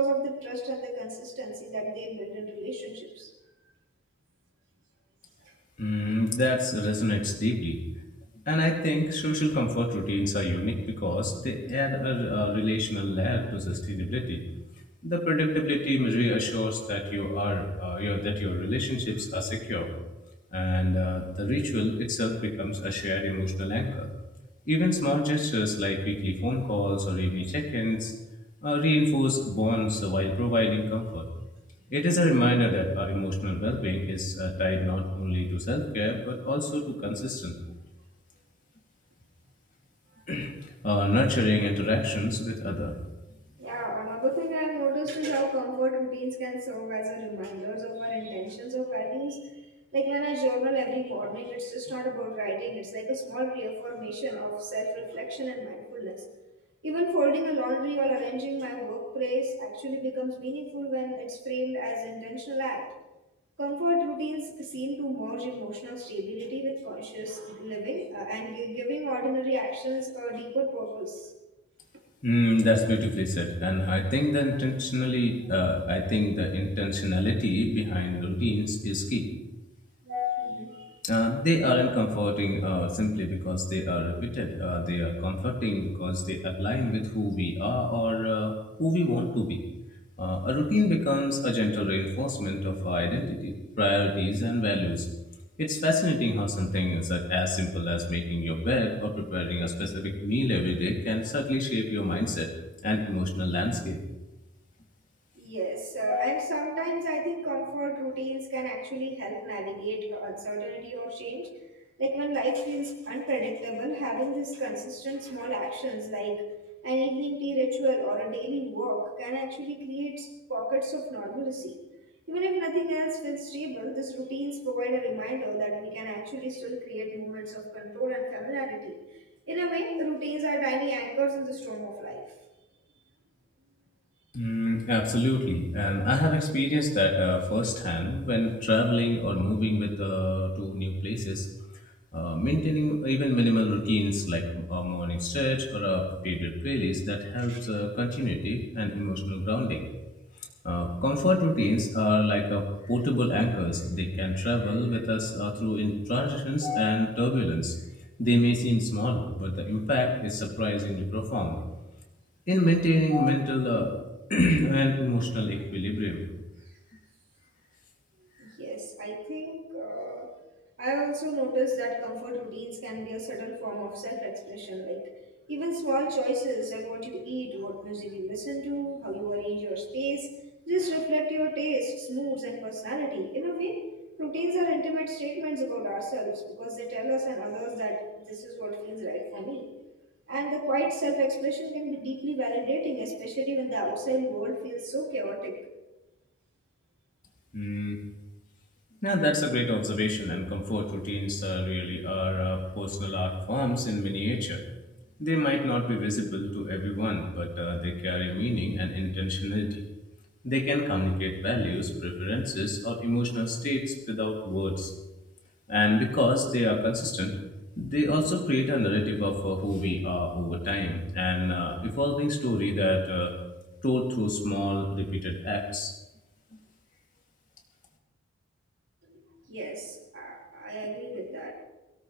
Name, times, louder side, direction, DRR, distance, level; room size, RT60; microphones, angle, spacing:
voice 1, 0.0-3.3 43.6-49.4 49.9-56.2 56.8-62.8 63.6-71.3 80.1-80.9 105.4-111.5 112.0-116.4 116.8-121.8 122.3-128.9 129.5-132.2 147.5-147.6 156.6-157.0 163.1-163.3 168.4-170.3 170.8-175.0 175.5-180.3 180.7-183.8 184.2-188.0 188.3-189.7 190.3-195.6 229.1-229.2 229.5-231.5, right 1 dB, 80° right, -1 dB, 4.2 m, -31 dB
voice 2, 5.8-7.8 8.5-14.4 15.0-19.9 20.5-24.1 24.7-28.1 28.6-31.2 31.9-37.5 40.3-43.0 72.2-79.3 81.0-88.5 88.8-89.6 90.2-95.1 95.6-102.5 102.8-104.0 134.3-141.5 142.1-149.8 150.6-157.8 158.2-161.6 162.5-163.9 164.3-166.2 197.5-198.0 199.0-204.6 205.2-209.8 210.4-214.9 215.7-217.3 217.8-223.3 223.8-225.9, left 1 dB, 45° left, 1 dB, 2.6 m, -27 dB
22.0 x 18.0 x 3.3 m, 1.0 s
head